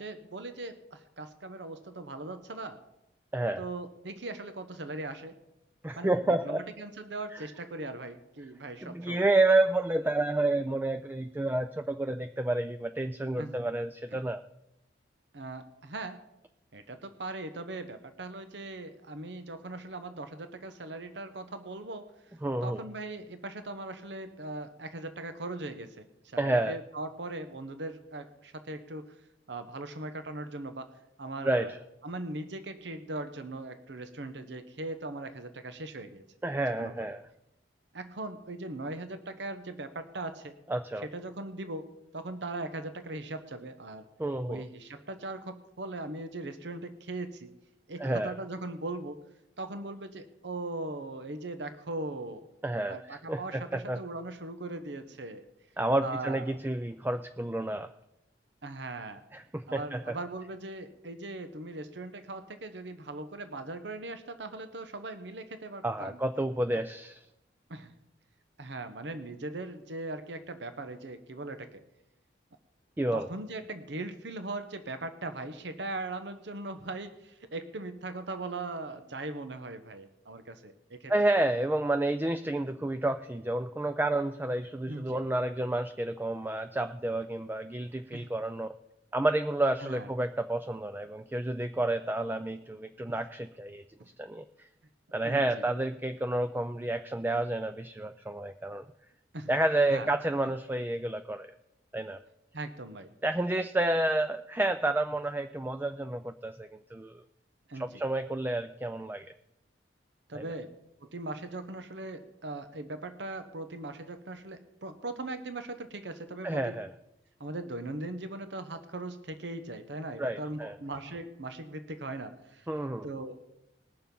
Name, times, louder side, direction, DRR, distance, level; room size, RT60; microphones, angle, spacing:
voice 1, 0.0-2.8 3.6-5.4 6.0-6.1 6.4-9.3 13.4-13.6 14.1-14.2 15.3-16.2 16.7-29.2 29.5-31.7 32.0-36.2 36.7-36.9 37.9-40.6 41.0-44.1 44.5-47.5 47.9-49.2 49.6-52.5 52.9-55.5 56.0-56.6 58.6-59.2 59.7-66.2 66.7-66.8 67.7-67.9 68.6-71.8 73.1-81.1 84.9-85.2 88.1-88.3 89.8-90.1 94.0-94.1 95.2-95.6 99.3-99.5 99.9-100.1 100.4-100.5 102.5-103.1 107.7-108.0 110.3-110.7 111.0-116.8 117.4-122.7 123.0-123.5, right 2 dB, 70° right, 9 dB, 0.9 m, -39 dB
voice 2, 3.3-3.6 5.8-6.7 8.8-14.4 22.4-22.8 26.4-26.7 31.4-31.7 36.4-37.2 40.7-41.1 44.2-44.6 48.0-48.3 52.6-54.0 55.8-57.9 59.3-60.1 65.8-67.2 73.0-73.3 81.1-88.7 89.1-93.8 94.2-94.7 95.1-98.9 99.5-101.5 101.9-102.2 103.2-107.2 107.7-109.3 110.3-110.4 116.4-116.9 120.2-120.8 122.7-123.1, right 2 dB, 10° right, 9 dB, 0.3 m, -30 dB
20.0 x 6.9 x 5.3 m, 0.87 s
head